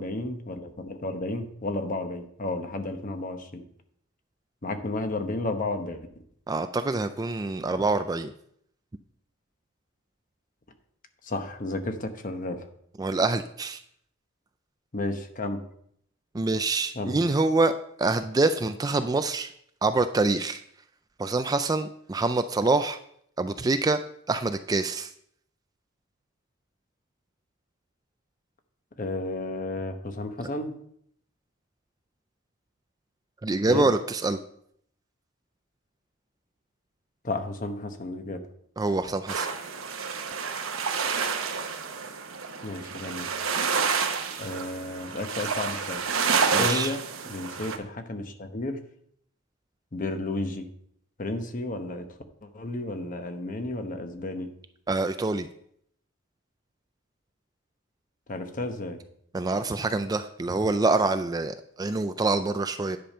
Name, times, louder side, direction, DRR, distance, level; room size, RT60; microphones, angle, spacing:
voice 1, 0.0-3.6 4.6-6.1 11.2-12.7 14.9-15.6 16.9-17.2 29.0-30.8 33.6-33.9 37.2-38.4 42.6-43.3 44.4-46.0 46.6-48.8 49.9-50.7 51.2-54.5 58.3-59.0, left 2 dB, 40° left, 7 dB, 0.9 m, -32 dB
voice 2, 6.5-8.3 13.0-13.8 16.3-19.5 19.8-20.6 21.2-23.0 23.4-24.0 24.3-25.1 33.4-34.4 38.8-39.5 46.5-46.9 54.9-55.5 59.3-63.0, right 3 dB, 20° right, 10 dB, 0.3 m, -25 dB
sound 1, 39.3-47.8, right 5 dB, 80° right, 1.0 m, -29 dB
10.0 x 5.2 x 5.4 m, 0.68 s
head